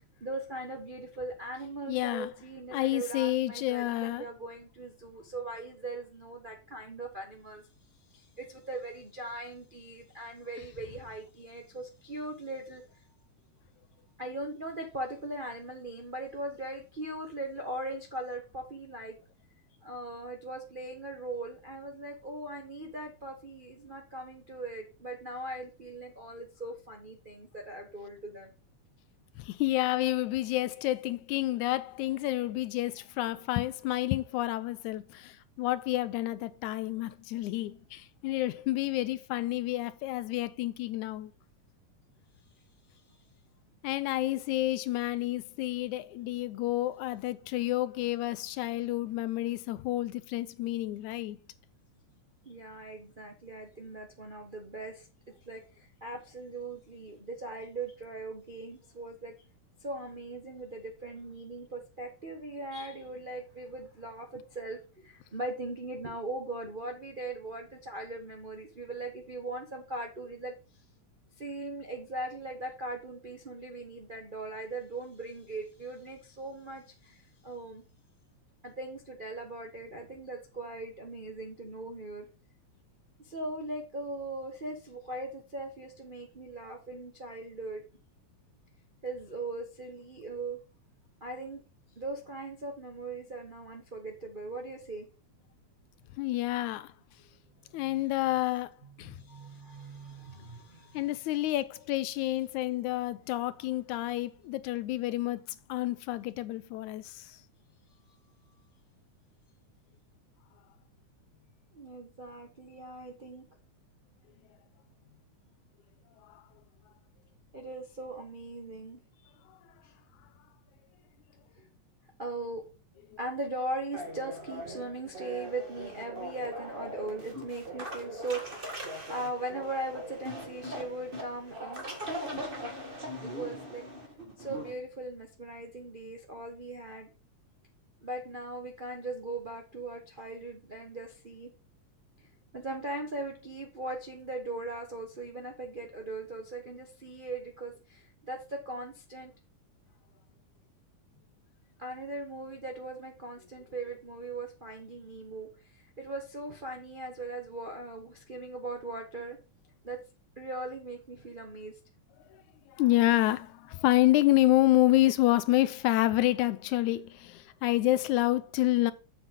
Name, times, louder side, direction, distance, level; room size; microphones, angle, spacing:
voice 1, 0.2-7.6 8.1-12.8 14.2-19.2 19.8-28.5 43.1-43.2 52.4-55.1 55.5-55.6 56.0-59.3 59.8-70.5 71.4-77.8 78.6-82.3 83.2-87.8 89.0-90.6 91.2-91.6 92.0-95.1 99.0-101.0 111.7-113.5 117.5-119.0 119.8-119.9 121.6-121.7 122.2-122.6 123.2-128.5 128.8-131.9 133.2-133.8 134.4-137.1 138.0-141.5 142.5-149.3 151.8-159.4 159.8-160.0 160.4-161.8, right 2 dB, 60° right, 0.5 m, -39 dB
voice 2, 1.9-2.3 2.7-4.3 29.4-41.3 43.8-51.4 96.2-96.9 97.7-98.7 99.0-99.2 100.9-107.4 116.2-116.4 123.1-123.2 162.3-162.4 162.7-168.9, left 16 dB, 85° left, 2.0 m, -29 dB
sound 1, 123.9-134.7, equal, 20° right, 1.6 m, -40 dB
7.3 x 7.3 x 3.7 m
omnidirectional pair, 3.4 m